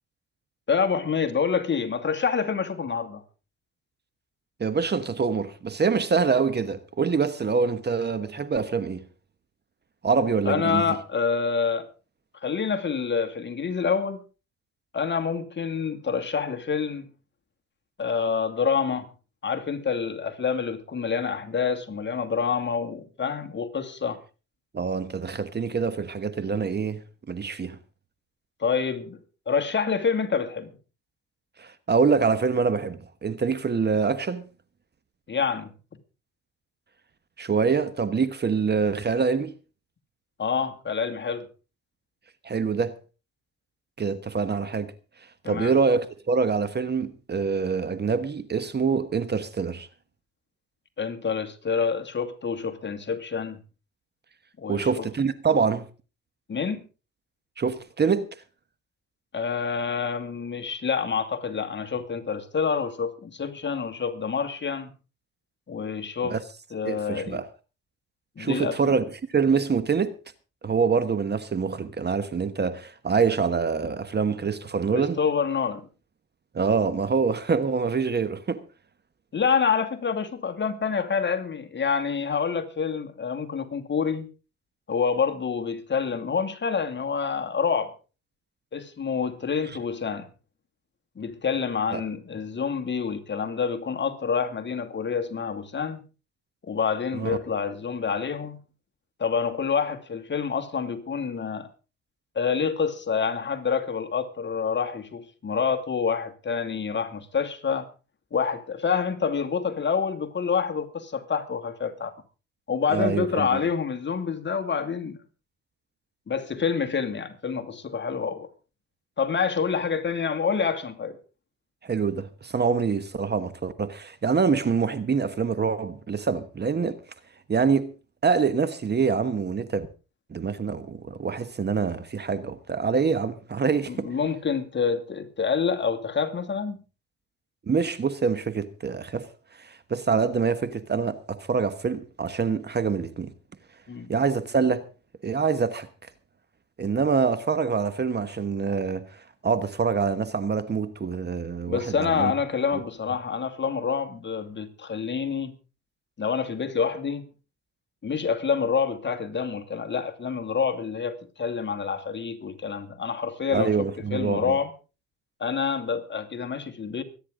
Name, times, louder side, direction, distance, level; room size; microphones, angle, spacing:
voice 1, 0.7-3.2 10.4-11.9 12.4-14.2 14.9-17.1 18.0-19.1 19.4-24.2 28.6-29.2 29.5-30.8 35.3-35.7 40.4-41.5 45.4-45.7 51.0-53.6 54.6-55.1 56.5-56.8 59.3-64.9 65.7-66.4 66.7-67.4 68.4-69.0 74.9-75.9 79.3-84.3 84.9-87.9 88.7-90.3 91.2-96.0 96.7-98.6 99.2-101.7 102.4-107.9 108.3-112.1 112.7-115.2 116.3-118.5 119.2-121.2 133.9-136.8 143.9-144.1 151.7-155.5 156.2-157.3 158.0-164.7 165.4-167.0, left 6 dB, 35° left, 2.3 m, -27 dB
voice 2, 4.6-9.0 10.0-10.8 24.7-27.0 27.3-27.8 31.6-34.4 37.4-39.5 42.4-43.0 44.0-44.9 45.5-49.9 54.7-55.9 57.6-58.3 66.3-66.4 66.8-67.5 68.4-70.1 70.6-75.2 76.5-78.6 91.9-92.0 97.1-97.4 112.9-113.6 121.8-127.0 127.5-127.9 128.2-129.9 130.3-134.1 137.7-143.3 144.1-144.9 145.2-145.9 146.8-152.3 152.7-152.8 163.5-164.6, right 5 dB, 35° right, 1.2 m, -25 dB
24.0 x 9.8 x 3.8 m
cardioid pair, 90°, 30 cm